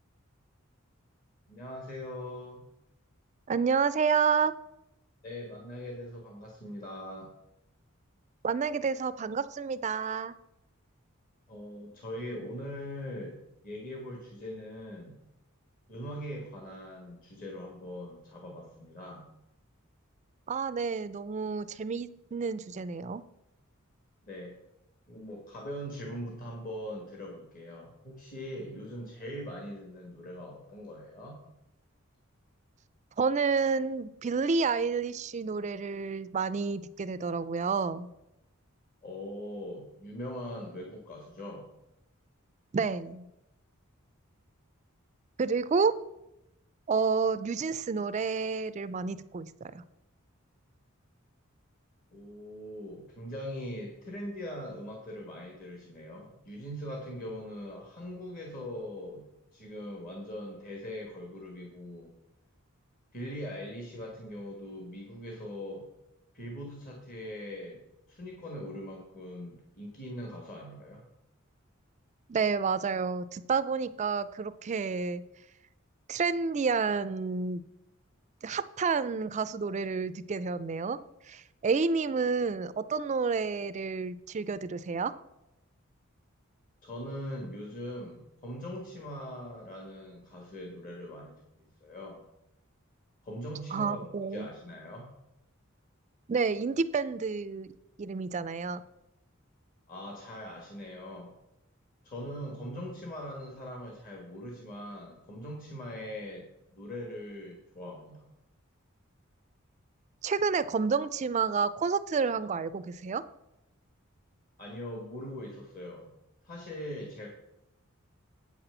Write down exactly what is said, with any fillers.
안녕하세요. 안녕하세요. 네, 만나게 돼서 반갑습니다. 만나게 돼서 반갑습니다. 어, 저희 오늘 얘기해 볼 주제는 음악에 관한 주제로 한번 잡아봤습니다. 아, 네. 너무 재미있는 주제네요. 네, 뭐 가벼운 질문부터 한번 드려볼게요. 혹시 요즘 제일 많이 듣는 노래가 어떤 거예요? 저는 빌리 아일리시 노래를 많이 듣게 되더라고요. 오, 유명한 외국 가수죠? 네. 그리고, 어, 뉴진스 노래를 많이 듣고 있어요. 오, 굉장히 트렌디한 음악들을 많이 들으시네요. 뉴진스 같은 경우는 한국에서 지금 완전 대세 걸그룹이고, 빌리 아일리시 같은 경우도 미국에서 빌보드 차트에 순위권에 오를 만큼 인기 있는 가수 아닌가요? 네, 맞아요. 듣다 보니까 그렇게 트렌디한, 핫한 가수 노래를 듣게 되었네요. A님은 어떤 노래를 즐겨 들으세요? 저는 요즘 검정치마라는 가수의 노래를 많이 듣고 있어요. 검정치마가 아, 누군지 네. 아시나요? 네, 인디밴드 이름이잖아요. 아, 잘 아시네요. 저는 검정치마라는 사람을 잘 모르지만 검정치마의 노래를 좋아합니다. 최근에 검정치마가 콘서트를 한 거 알고 계세요? 아니요, 모르고 있었어요. 사실 제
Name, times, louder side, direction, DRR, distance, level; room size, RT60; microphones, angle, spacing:
voice 1, 1.5-2.6 5.2-7.3 11.5-13.4 13.6-15.2 15.9-19.2 24.3-24.6 25.1-31.4 39.0-41.7 52.1-59.3 59.5-62.1 63.1-65.8 66.3-67.8 68.1-71.0 86.8-92.2 93.2-94.0 94.3-95.1 99.9-101.3 102.0-106.4 106.7-108.3 114.6-116.1 116.4-117.3, equal, 40° left, -1 dB, 1.5 m, -41 dB
voice 2, 3.5-4.5 8.4-10.3 20.5-23.2 33.2-38.1 42.7-43.3 45.4-46.0 46.9-49.8 72.3-75.2 76.1-77.6 78.4-81.0 81.3-85.1 93.7-94.5 96.3-97.7 98.0-98.8 110.2-113.2, right 5 dB, 35° right, 15 dB, 0.3 m, -29 dB
8.4 x 5.9 x 6.7 m, 0.89 s
head